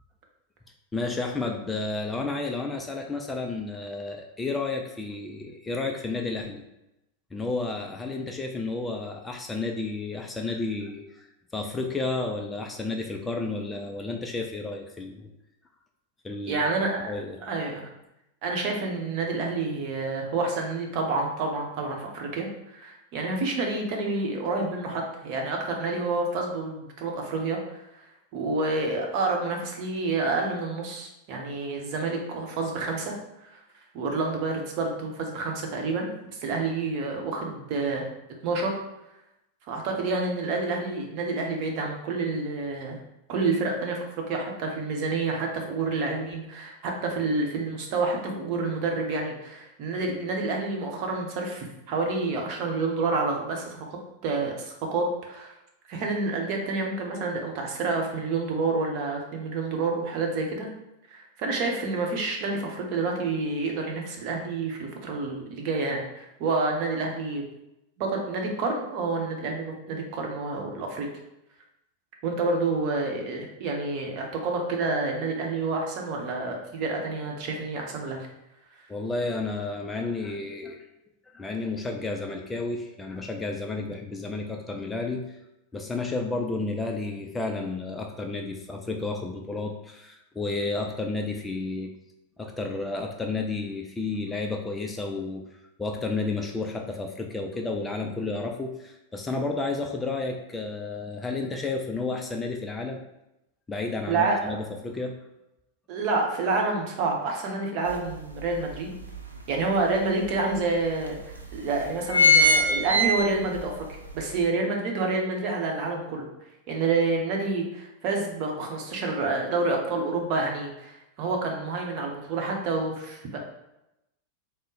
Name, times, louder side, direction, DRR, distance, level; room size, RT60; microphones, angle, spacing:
voice 1, 0.9-6.6 7.3-11.3 11.5-15.3 16.2-16.6 17.1-17.4 78.9-80.9 81.3-85.4 85.7-91.9 92.4-95.5 95.8-103.0 103.7-104.6 104.8-105.1, left 3 dB, 15° left, 2 dB, 0.3 m, -31 dB
voice 2, 16.5-17.1 17.4-17.9 18.4-28.1 28.3-33.1 33.4-33.6 33.9-38.0 38.4-38.8 39.7-43.0 43.3-55.5 55.9-60.7 61.1-67.5 68.0-71.1 72.2-78.3 104.1-104.6 105.9-108.9 109.5-116.3 116.7-123.4, right 3 dB, 45° right, 1 dB, 0.8 m, -28 dB
sound 1, 107.9-108.0 108.5-109.6 110.3-110.4 110.6-110.7 111.4-111.6 111.9-113.7 114.1-114.2, left 1 dB, 80° right, 0.4 m, -20 dB
3.7 x 2.1 x 3.9 m, 0.88 s
figure-of-eight pair, 90°, 0 cm